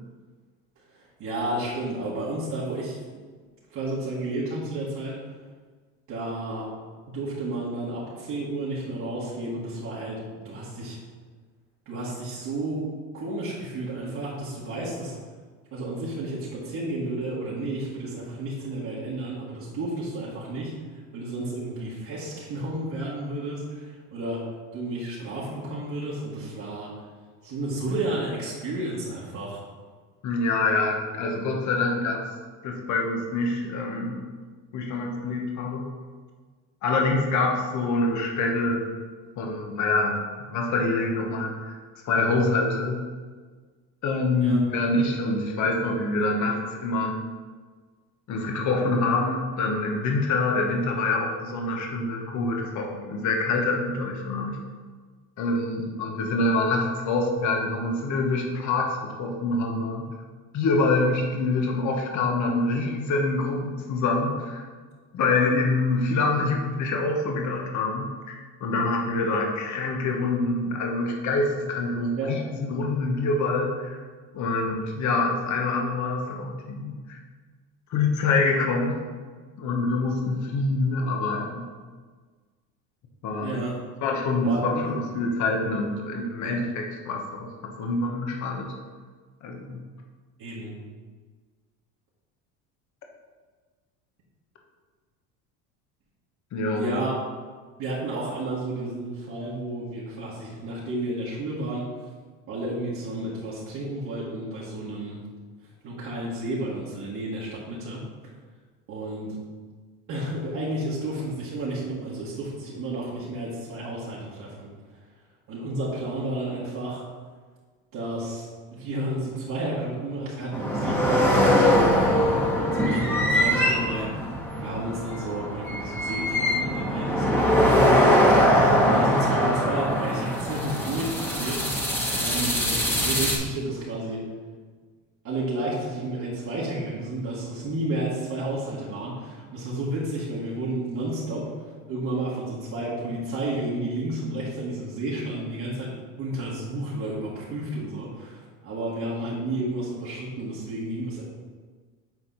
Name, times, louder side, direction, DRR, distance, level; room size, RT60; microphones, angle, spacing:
voice 1, 0.9-3.0 3.7-5.2 6.1-6.7 7.1-10.2 10.4-11.0 11.9-12.8 13.1-15.1 15.7-20.7 21.1-24.4 24.7-26.9 27.4-29.6 44.4-44.6 72.2-72.4 83.4-83.7 84.4-84.8 86.4-86.6 90.4-90.8 96.7-97.2 97.8-101.8 102.5-105.2 105.8-108.0 108.9-109.4 110.1-114.7 115.5-117.0 117.9-122.3 122.7-124.1 124.5-127.5 128.5-134.2 135.2-141.5 141.9-145.9 146.2-151.2, right 1 dB, 55° right, -8 dB, 2.1 m, -31 dB
voice 2, 30.2-32.3 32.6-34.2 34.7-35.9 36.8-38.9 39.4-43.0 44.0-47.2 48.3-54.6 55.4-60.0 60.5-64.6 65.1-74.0 74.3-77.2 77.9-79.0 79.6-81.7 83.2-83.6 84.0-87.5 87.8-88.7 89.4-89.8 96.5-97.0, left 3 dB, 50° left, 1 dB, 1.5 m, -26 dB
sound 1, 120.5-133.4, equal, 5° left, 1.6 m, -22 dB
8.5 x 4.4 x 4.2 m, 1.5 s
supercardioid pair, 95°, 37 cm